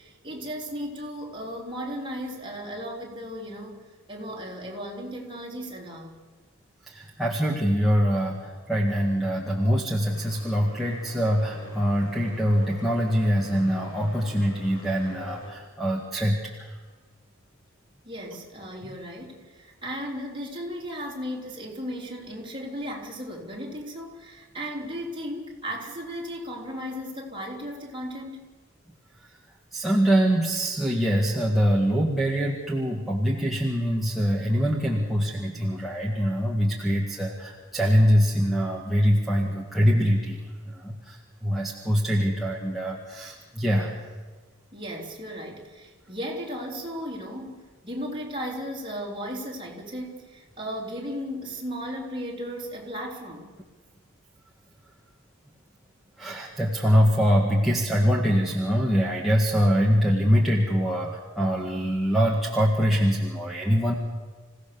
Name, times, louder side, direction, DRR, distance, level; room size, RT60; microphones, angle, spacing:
voice 1, 0.0-6.1 18.1-28.5 42.2-42.3 44.7-53.5, equal, 25° right, -1 dB, 3.6 m, -35 dB
voice 2, 6.8-16.7 18.8-19.0 29.7-40.4 40.6-43.9 56.2-63.9, equal, ahead, -4 dB, 1.8 m, -24 dB
sound 1, 10.1-15.5, equal, 80° left, 5.7 m, -41 dB
27.5 x 16.5 x 6.9 m, 1.4 s
head